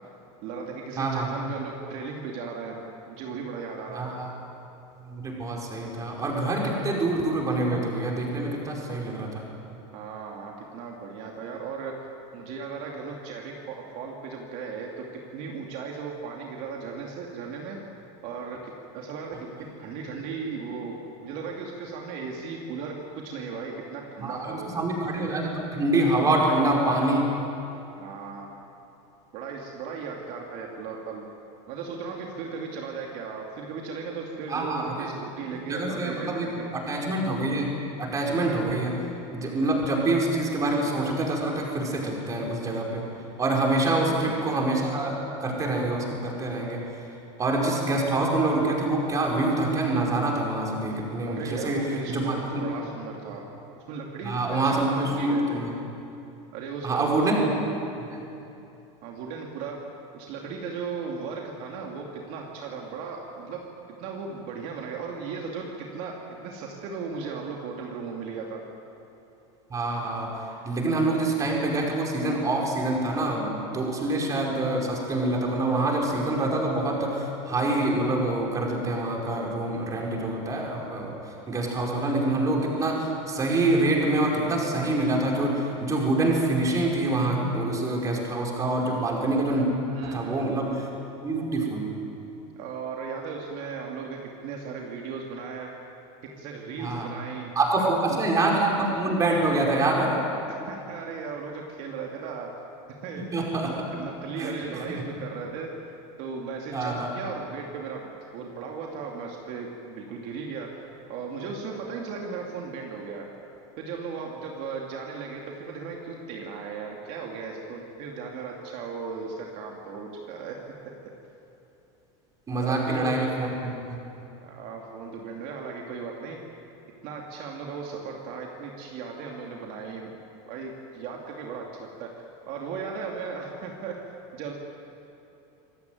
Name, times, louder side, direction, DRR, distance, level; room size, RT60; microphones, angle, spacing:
voice 1, 0.4-4.0 9.9-12.1 12.3-15.0 15.3-17.8 18.2-19.5 19.8-23.0 23.2-24.7 28.0-28.5 29.3-31.2 31.7-36.7 43.9-44.4 51.2-53.4 53.9-55.6 56.5-57.5 59.0-59.8 60.1-63.6 64.0-68.6 89.9-90.5 92.6-95.7 96.4-97.5 97.8-98.2 100.7-102.5 103.0-103.3 103.6-105.7 106.2-110.7 111.1-113.3 113.8-120.6 121.0-121.1 122.6-123.2 124.4-126.4 127.0-130.1 130.5-132.1 132.5-134.0 134.3-134.5, right 5 dB, 55° right, 0 dB, 2.7 m, -36 dB
voice 2, 1.0-1.3 3.9-4.3 5.0-9.4 24.2-27.4 34.5-35.1 35.7-37.7 38.0-39.0 39.3-43.0 43.4-46.8 47.4-52.7 54.2-55.7 56.8-57.4 58.1-58.2 69.7-89.7 90.0-90.9 91.2-91.8 96.8-97.1 97.6-100.2 103.3-103.7 104.4-105.0 106.7-107.1 122.5-124.0, right 2 dB, 20° right, -1 dB, 5.3 m, -26 dB
26.0 x 18.0 x 9.4 m, 2.9 s
supercardioid pair, 145°, 16 cm